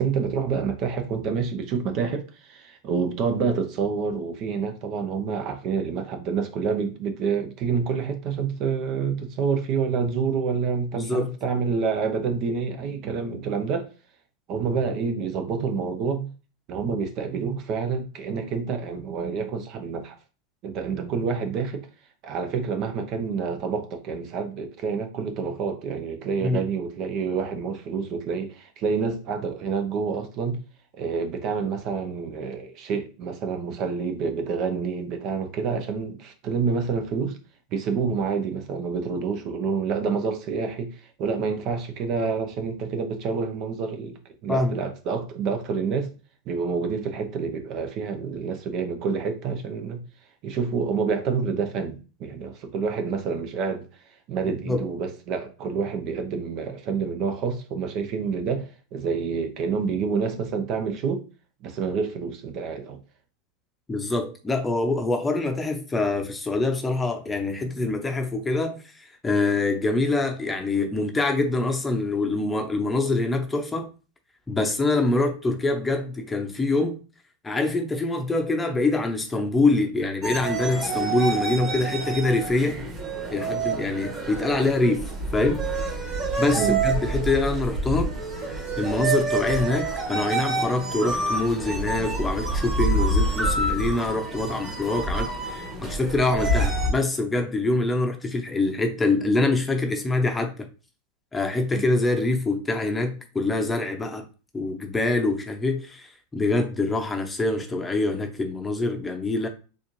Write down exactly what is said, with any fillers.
أنت بتروح بقى متاحف وأنت ماشي بتشوف متاحف، وبتقعد بقى تتصور. وفي هناك طبعا هم عارفين المتحف ده الناس كلها بت... بت... بتيجي من كل حتة عشان تت- تتصور فيه ولا تزوره، ولا انت مش عارف بالظبط. تعمل عبادات دينية أي كلام من الكلام ده. هم بقى إيه بيظبطوا الموضوع إن هم بيستقبلوك فعلا كأنك أنت وليكن صاحب المتحف. أنت أنت كل واحد داخل. على فكرة مهما كان طبقتك، يعني ساعات بتلاقي هناك كل الطبقات، يعني تلاقي مم. غني وتلاقي واحد معهوش فلوس، وتلاقي تلاقي ناس قاعدة هناك جوه أصلا. آه، بتعمل مثلا آه، شيء مثلا مسلي، ب- بتغني بتعمل كده عشان تلم مثلا فلوس. بيسيبوهم عادي مثلا ما بيطردوش، ويقولوا لهم لا ده مزار سياحي، ولا ما ينفعش كده عشان انت كده بتشوه منظر ال- لا فاهم. بالعكس، ده اكتر ده اكتر الناس بيبقوا موجودين في الحتة اللي بيبقى فيها الناس جاية من كل حتة عشان يشوفوا. هما بيعتبروا ان ده فن، يعني اصل كل واحد مثلا مش قاعد مادد ايده بالظبط. بس، لا كل واحد بيقدم فن من نوع خاص. هما شايفين ان ده زي كأنهم بيجيبوا ناس مثلا تعمل شو بس من غير فلوس، انت قاعد اهو. بالظبط. لا هو هو حوار المتاحف آه، في السعودية بصراحة، يعني حتة المتاحف وكده آه، جميلة يعني ممتعة جدا أصلا، والم- المناظر هناك تحفة. بس أنا لما رحت تركيا بجد كان في يوم، عارف أنت في منطقة كده بعيدة عن اسطنبول، يعني بعيدة عن دايرة اسطنبول والمدينة وكده، حتة كده ريفية، إلى حد يعني بيتقال عليها ريف، فاهم؟ بس مم. بجد الحتة دي أنا لما رحتها، المناظر الطبيعية هناك، أنا أي نعم خرجت ورحت مولز هناك وعملت شوبينج ونزلت نص المدينة، رحت مطعم خروج، عملت أنشطة كتير أوي عملتها. بس بجد اليوم اللي أنا رحت فيه الح- الحتة اللي أنا مش فاكر اسمها دي حتى، آه، حتة كده زي الريف وبتاع، هناك كلها زرع بقى وجبال ومش عارف إيه. بجد الراحة نفسية مش طبيعية هناك، المناظر جميلة.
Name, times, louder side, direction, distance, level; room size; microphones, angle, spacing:
voice 1, 0.0-13.9 14.5-16.3 16.7-20.1 20.6-21.9 22.2-30.6 30.9-37.4 37.7-44.2 44.4-46.1 46.5-50.0 50.4-53.9 54.3-61.2 61.6-63.0 86.6-86.8, right 5 dB, 45° right, 0.7 m, -28 dB
voice 2, 10.9-11.3 26.4-26.6 44.5-44.8 54.5-54.9 63.9-68.8 69.2-73.9 74.5-77.0 77.4-82.8 83.3-85.6 86.4-88.1 88.8-100.7 101.3-104.2 104.5-109.5, left 2 dB, 15° left, 0.7 m, -25 dB
china market, 80.2-96.9, right 2 dB, 20° right, 1.4 m, -27 dB
4.0 x 2.5 x 3.1 m
hypercardioid pair, 115°, 0 cm